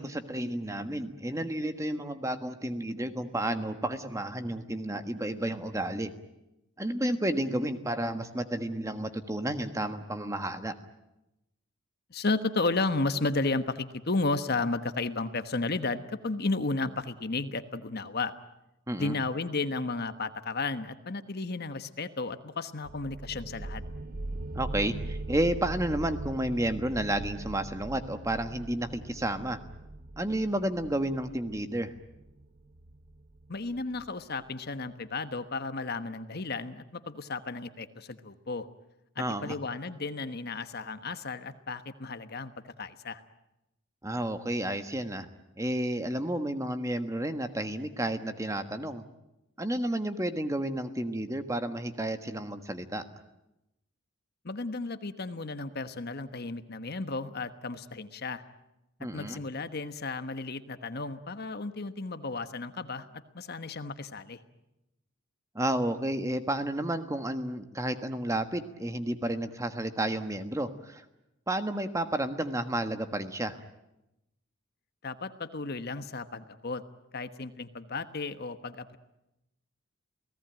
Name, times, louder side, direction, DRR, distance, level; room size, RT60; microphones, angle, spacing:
voice 1, 0.0-6.1 6.8-10.7 18.9-19.1 24.5-29.6 30.2-31.9 39.2-39.6 44.0-45.3 45.6-49.0 49.6-53.0 59.0-59.4 65.5-71.0 71.5-73.6, right 1 dB, 15° right, 8 dB, 1.4 m, -31 dB
voice 2, 12.1-18.3 19.0-23.8 33.5-38.7 39.1-43.2 54.4-58.4 59.1-63.1 63.3-64.4 75.0-76.8 77.1-79.0, left 3 dB, 50° left, 10 dB, 1.2 m, -33 dB
sound 1, 22.8-34.3, right 2 dB, 45° right, 0.9 m, -41 dB
29.0 x 18.5 x 9.1 m, 0.90 s
head